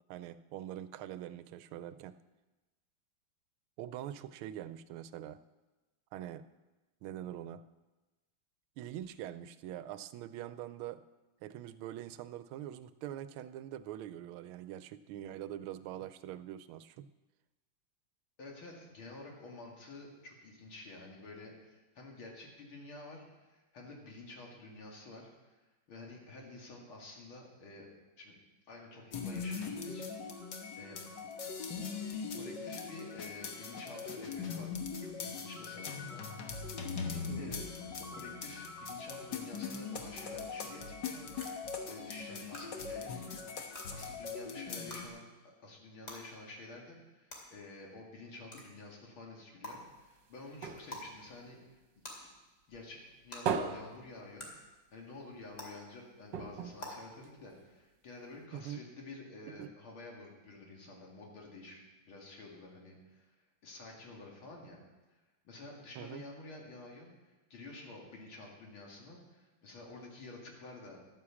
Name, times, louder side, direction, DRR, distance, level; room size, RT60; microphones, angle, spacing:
voice 1, 0.1-2.1 3.8-5.4 6.1-6.4 7.0-7.6 8.8-11.0 11.4-17.1 37.3-37.6 58.5-58.8 59.6-59.7 66.0-66.2, right 11 dB, 90° right, 14 dB, 1.5 m, -44 dB
voice 2, 18.4-25.6 25.9-27.9 28.2-28.4 28.7-30.4 30.8-31.2 32.4-34.7 35.0-36.7 37.0-37.7 38.1-45.3 45.6-51.6 52.7-54.5 54.9-63.3 63.6-64.8 65.4-71.0, left 2 dB, 80° left, -1 dB, 3.1 m, -50 dB
sound 1, 29.1-45.1, left 5 dB, 60° left, 1.8 m, -41 dB
sound 2, 40.2-40.3 41.4-41.5 42.5-42.6 43.7-43.8 44.9-45.0 46.1-46.2 47.3-47.4 48.5-48.6 49.6-49.7 50.9-51.0 52.0-52.1 53.3-53.4 54.4-54.5 55.6-55.7 56.8-56.9, left 1 dB, 35° left, 2.8 m, -44 dB
sound 3, 49.7-52.4 52.7-55.0 55.3-55.4 55.7-55.8 56.3-57.8 58.4-58.5, right 6 dB, 65° right, 1.7 m, -40 dB
11.5 x 9.6 x 7.1 m, 1.2 s
omnidirectional pair, 2.3 m